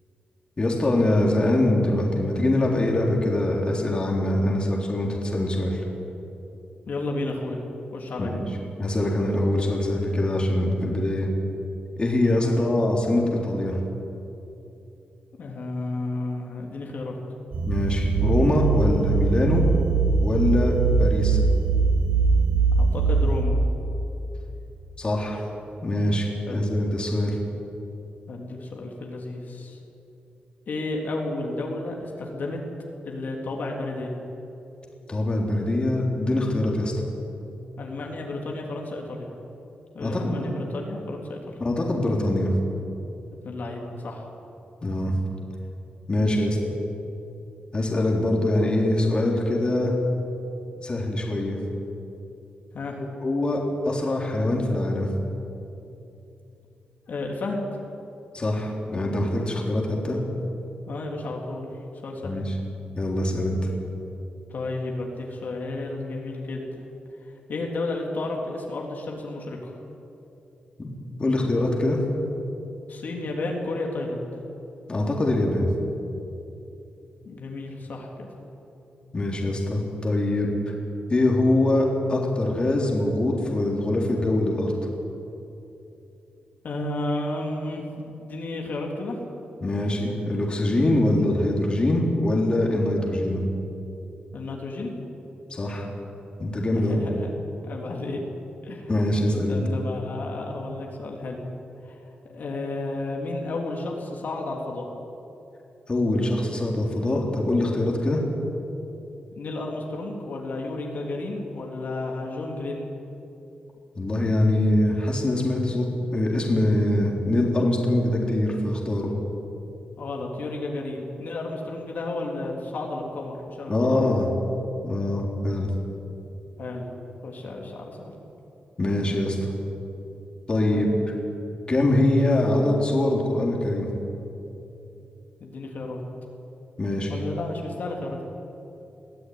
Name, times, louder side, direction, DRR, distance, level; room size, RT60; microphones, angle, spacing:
voice 1, 0.6-5.8 8.2-8.5 8.8-11.3 12.0-13.8 17.7-19.7 20.2-21.4 25.0-25.4 25.8-27.4 35.1-36.9 40.0-40.5 41.6-42.5 44.8-45.1 46.1-46.6 47.7-49.9 50.8-51.6 53.0-55.1 58.3-60.2 62.2-62.6 63.0-63.6 70.8-70.9 71.2-72.0 74.9-75.7 79.1-80.5 81.1-84.7 89.6-93.4 95.5-95.8 96.4-97.1 98.9-99.6 105.9-108.2 114.0-115.9 116.1-119.1 123.7-124.3 124.8-125.7 128.8-129.4 130.5-130.9 131.7-133.9 136.8-137.2, left 1 dB, 30° left, -1 dB, 3.8 m, -23 dB
voice 2, 6.9-7.6 7.9-8.3 12.4-12.5 15.4-17.2 22.8-23.6 26.5-26.6 28.3-29.8 30.7-32.6 33.1-34.1 37.8-39.3 39.9-41.5 43.4-44.3 46.2-46.5 52.7-53.0 57.0-57.6 60.9-61.7 62.0-62.3 64.5-66.6 67.2-69.8 72.9-74.3 77.3-78.3 86.6-89.2 94.3-94.9 96.8-97.3 97.6-98.2 98.6-99.2 99.5-101.5 101.8-102.0 102.3-104.9 109.3-112.9 120.0-124.0 126.6-126.9 127.2-128.1 130.7-130.8 135.4-136.0 137.1-138.2, left 2 dB, 60° left, -1 dB, 3.6 m, -32 dB
sound 1, 17.5-23.5, right 4 dB, 60° right, 2.2 m, -21 dB
22.5 x 15.5 x 9.7 m, 2.9 s
wide cardioid pair, 110°, 3 cm